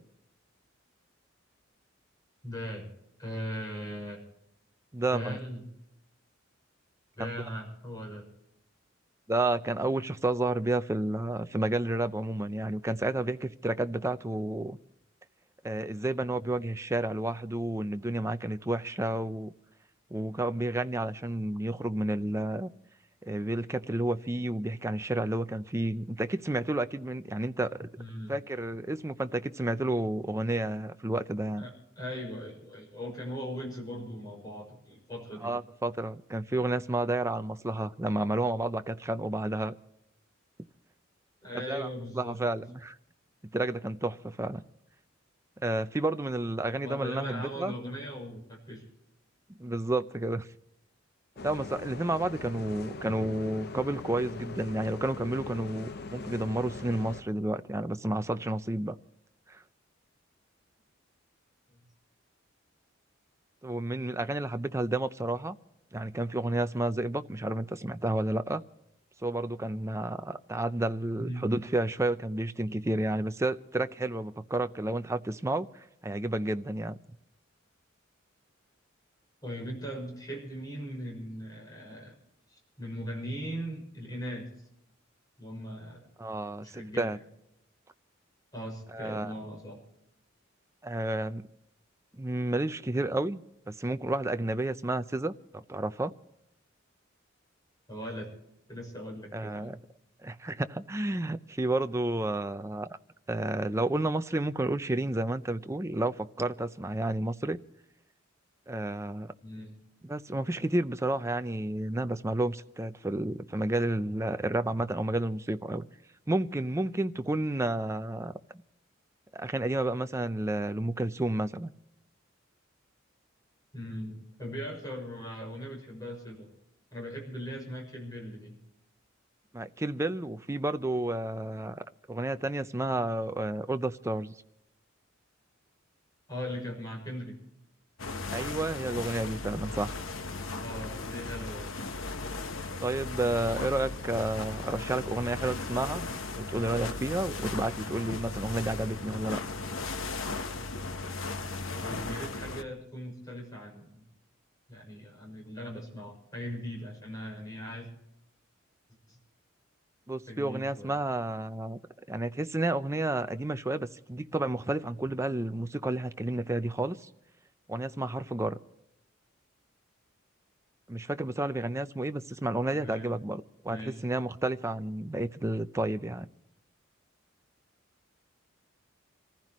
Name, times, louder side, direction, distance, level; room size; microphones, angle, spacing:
voice 1, 2.4-2.9 3.2-4.2 5.1-5.6 7.2-8.2 28.0-28.3 31.6-35.5 41.4-42.4 46.7-48.8 71.2-71.5 79.4-82.1 82.5-84.5 85.4-86.1 86.6-87.2 88.5-89.8 97.9-98.3 98.7-99.8 109.4-109.8 123.7-126.5 126.9-128.6 136.3-137.3 140.6-141.7 151.7-154.0 154.7-157.9 159.1-159.2 160.3-160.9 172.7-173.2 173.7-174.0, equal, 20° left, 6.1 m, -39 dB
voice 2, 4.9-5.4 7.2-7.4 9.3-14.8 15.6-19.5 20.1-22.7 23.2-27.9 28.3-31.6 35.4-39.7 41.5-41.9 42.1-43.0 43.5-44.6 45.6-47.7 49.6-50.5 51.4-58.9 59.5-59.6 63.6-65.6 65.9-68.6 69.2-77.0 86.2-87.2 88.9-89.3 90.8-91.5 92.1-93.4 93.7-96.1 99.3-99.8 100.2-102.9 103.3-107.6 108.7-109.3 110.0-115.8 116.3-118.4 119.3-121.7 129.5-131.8 132.1-134.3 138.3-140.0 142.8-146.1 146.3-149.4 160.1-161.8 162.1-167.1 167.7-168.6 170.9-176.3, right 1 dB, 15° right, 0.6 m, -31 dB
Bus, 51.4-57.2, left 4 dB, 55° left, 0.8 m, -41 dB
sound 1, 138.0-152.6, left 3 dB, 80° left, 1.1 m, -36 dB
26.5 x 15.0 x 3.1 m
head